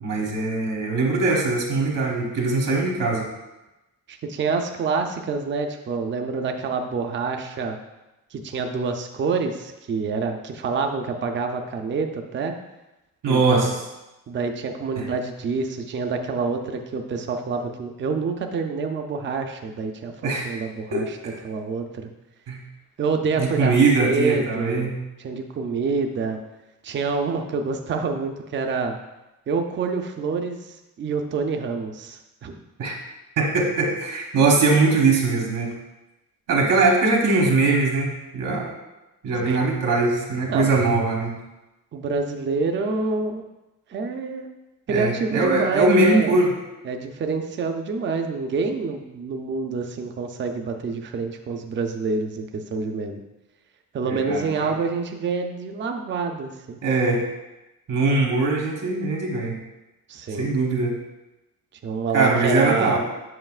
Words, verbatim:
Mas é, eu lembro dessas, dessa comunidade, porque eles não saíam de casa. Acho que tinha as clássicas, né? Tipo, eu lembro daquela borracha que tinha duas cores, que era que falavam que apagava a caneta até. Então, Nossa, daí tinha comunidade disso, tinha daquela outra que o pessoal falava que eu nunca terminei uma borracha, daí tinha a fotinha da borracha daquela outra. Eu odeio a de cor da comida tinha medo, também. tinha de comida. Tinha uma que eu gostava muito que era Eu Colho Flores e o Tony Ramos. Nossa, tinha muito disso mesmo, né? Ah, naquela época já tinha uns memes, né? Já, já vem lá Sim. de trás, não é coisa Ah, nova, né? o brasileiro é É, criativo é, o- é o demais, meme né? puro. É diferenciado demais. Ninguém no, no mundo assim consegue bater de frente com os brasileiros em questão de meme. Pelo menos em Verdade. algo a gente ganha de lavada, assim. É, no humor a gente, a gente ganha, sem Sim. dúvida. Tinha uma lá Cara, que mas era era.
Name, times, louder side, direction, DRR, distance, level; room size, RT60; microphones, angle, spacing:
voice 1, 0.0-3.3 13.2-13.8 15.0-15.1 20.2-20.5 20.9-21.4 22.5-22.6 23.4-24.9 32.8-33.0 33.4-35.7 36.5-38.1 38.3-38.7 39.2-41.3 44.9-46.5 54.1-54.7 56.8-57.2 57.9-59.5 60.4-60.9 62.1-63.0, right 3 dB, 70° right, 0 dB, 1.2 m, -21 dB
voice 2, 4.1-7.8 8.3-12.5 13.2-13.7 14.3-21.2 21.4-22.1 23.0-24.9 25.2-26.4 26.8-29.0 29.5-32.6 39.4-39.7 40.5-40.7 41.9-43.4 43.9-44.5 44.9-46.4 46.8-53.2 53.9-56.8 60.1-60.5 61.8-63.0, right 4 dB, 35° right, 5 dB, 0.4 m, -27 dB
7.7 x 5.6 x 2.4 m, 1.0 s
wide cardioid pair, 170°, 33 cm